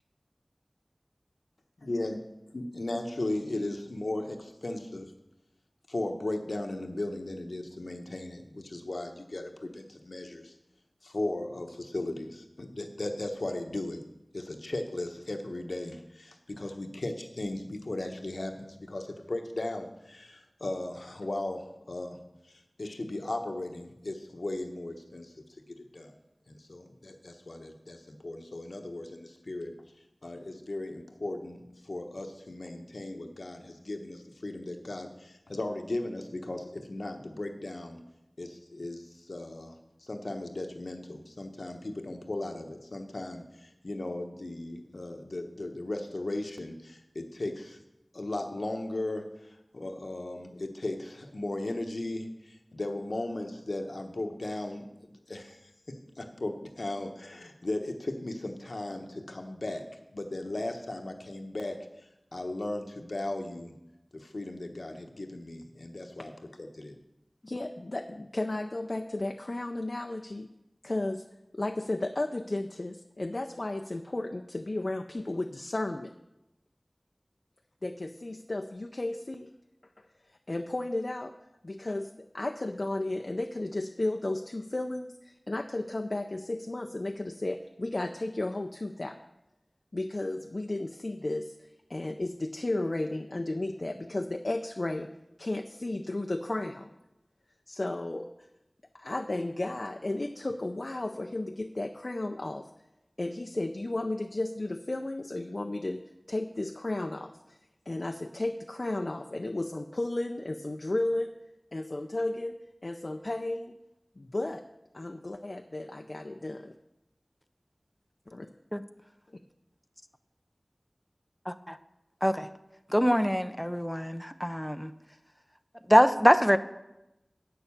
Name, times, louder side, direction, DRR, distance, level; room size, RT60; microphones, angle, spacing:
voice 1, 1.8-2.2 2.5-5.1 5.9-10.5 11.0-14.0 14.3-22.2 22.8-25.3 25.9-26.1 26.5-29.7 30.2-38.0 38.4-47.8 48.1-49.3 49.7-55.6 55.9-59.8 60.1-61.8 62.3-63.7 64.1-66.3 66.6-67.0, left 2 dB, 90° left, 4 dB, 1.1 m, -36 dB
voice 2, 67.4-70.5 70.8-71.2 71.5-76.1 77.8-79.5 80.0-80.1 80.5-81.3 81.6-89.2 89.9-95.1 95.4-96.9 97.7-98.3 98.9-102.7 103.2-106.0 106.3-107.6 107.9-111.3 111.7-112.5 112.8-113.7 114.2-114.6 114.9-116.8 118.3-118.5, left 2 dB, 65° left, 5 dB, 0.5 m, -33 dB
voice 3, 122.9-124.9 125.9-126.6, equal, 5° left, 9 dB, 0.5 m, -23 dB
9.1 x 6.7 x 7.2 m, 0.91 s
wide cardioid pair, 50°, 0 cm